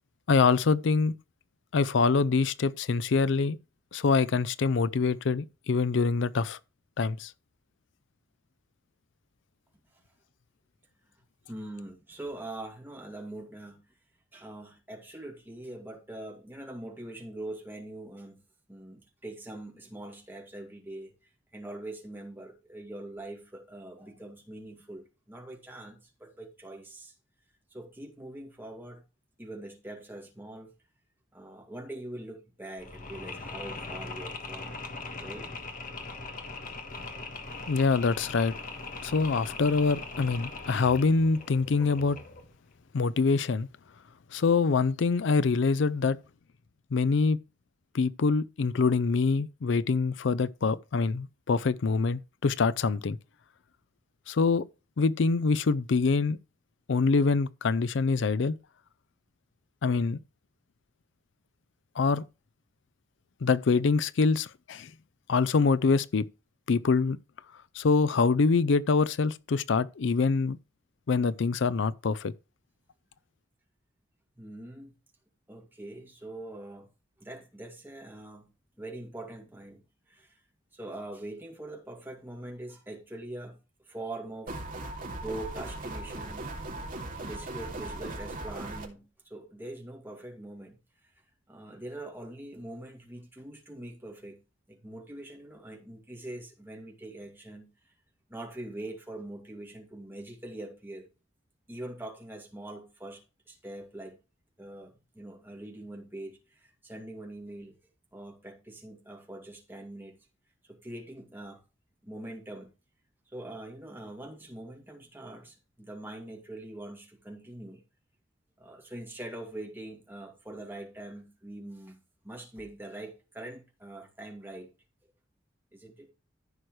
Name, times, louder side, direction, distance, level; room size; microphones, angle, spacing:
voice 1, 0.3-1.1 1.7-3.6 3.9-6.6 7.0-7.3 37.7-38.5 39.0-42.2 42.9-43.7 44.3-46.2 46.9-47.4 47.9-53.2 54.3-54.7 55.0-56.4 56.9-58.5 59.8-60.2 62.0-62.2 63.4-64.9 65.3-66.3 66.7-67.2 67.7-70.6 71.1-72.3, left 4 dB, 65° left, 0.4 m, -25 dB
voice 2, 11.5-13.8 14.3-18.4 18.7-21.1 21.5-27.1 27.7-29.0 29.4-30.7 31.3-34.8 35.2-35.5 36.9-37.1 74.4-74.9 75.5-76.9 77.2-78.5 78.8-80.4 80.7-84.9 85.2-86.9 87.2-90.8 91.5-94.4 94.7-97.7 98.3-101.1 101.7-104.2 104.6-107.8 108.1-110.2 110.7-111.6 112.0-112.7 113.3-117.8 118.6-122.0 122.2-124.7 125.7-126.1, right 1 dB, 10° right, 2.3 m, -43 dB
Mechanisms, 32.8-42.5, left 3 dB, 45° left, 1.5 m, -40 dB
sound 1, 84.5-88.9, right 2 dB, 45° right, 2.4 m, -38 dB
14.5 x 6.3 x 3.2 m
head